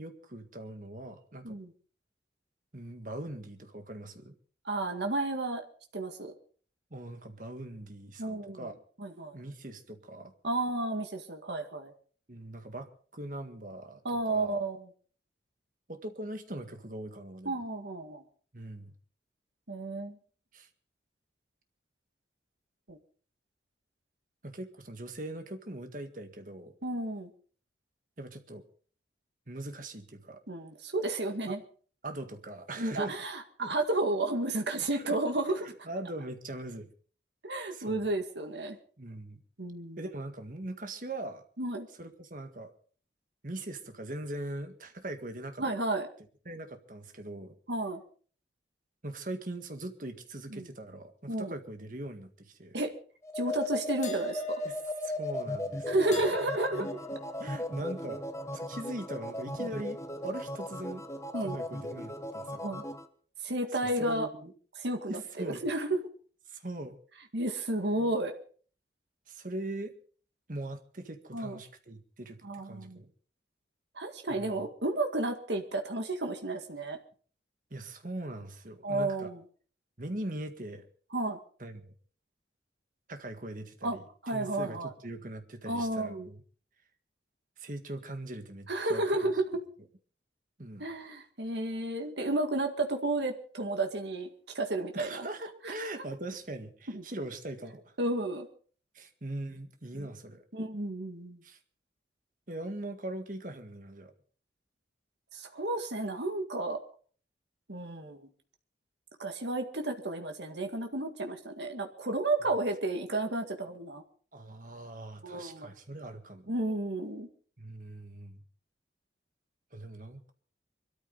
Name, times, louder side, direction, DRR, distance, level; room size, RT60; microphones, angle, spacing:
voice 1, 0.0-1.6 2.7-4.3 6.9-8.7 9.3-10.3 12.3-14.0 14.3-14.6 15.9-17.6 18.5-18.9 20.5-20.7 24.4-26.7 28.2-28.7 29.5-30.4 31.5-31.6 32.0-33.2 33.6-33.7 34.8-35.2 35.6-36.9 37.7-38.0 39.0-39.4 40.0-41.5 42.0-42.7 43.4-45.6 46.5-47.6 49.0-52.8 54.6-56.3 56.8-56.9 57.4-58.2 58.5-61.0 61.4-62.6 63.8-64.5 65.1-65.7 66.5-67.0 68.0-68.2 69.3-69.9 70.5-73.1 74.3-74.7 77.7-79.3 80.0-80.9 81.6-81.9 83.1-86.4 87.6-89.3 90.6-90.9 94.9-98.0 98.9-100.4 101.4-101.6 102.5-104.1 114.3-116.5 117.6-118.4 119.7-120.2, right 1 dB, 45° right, 7 dB, 1.8 m, -41 dB
voice 2, 4.7-5.6 5.9-6.3 8.2-8.7 9.0-9.4 10.4-11.9 14.0-14.9 17.5-18.2 19.7-20.2 22.9-23.0 26.8-27.3 30.5-31.6 32.8-35.7 37.4-38.8 39.6-40.0 41.6-41.9 45.6-46.1 47.7-48.0 50.5-50.7 51.3-51.5 52.7-52.9 53.3-54.4 55.9-56.8 59.6-59.7 61.3-61.6 62.6-62.8 63.4-64.3 64.8-66.0 67.3-68.3 71.3-71.6 72.4-73.0 74.0-77.0 78.8-79.4 81.1-81.4 83.8-84.0 84.2-84.9 85.7-86.3 88.7-89.6 90.8-95.3 96.9-97.0 98.0-98.5 100.0-100.1 100.5-101.4 105.3-106.8 107.7-108.2 109.2-114.0 115.2-115.7 116.5-117.3, right 2 dB, 70° right, 4 dB, 2.0 m, -32 dB
sound 1, 53.2-63.1, left 1 dB, 15° left, 1.1 m, -37 dB
sound 2, 54.0-59.9 60.2-60.5 64.0-64.3, left 6 dB, 40° left, 2.0 m, -52 dB
24.0 x 13.5 x 4.0 m, 0.44 s
head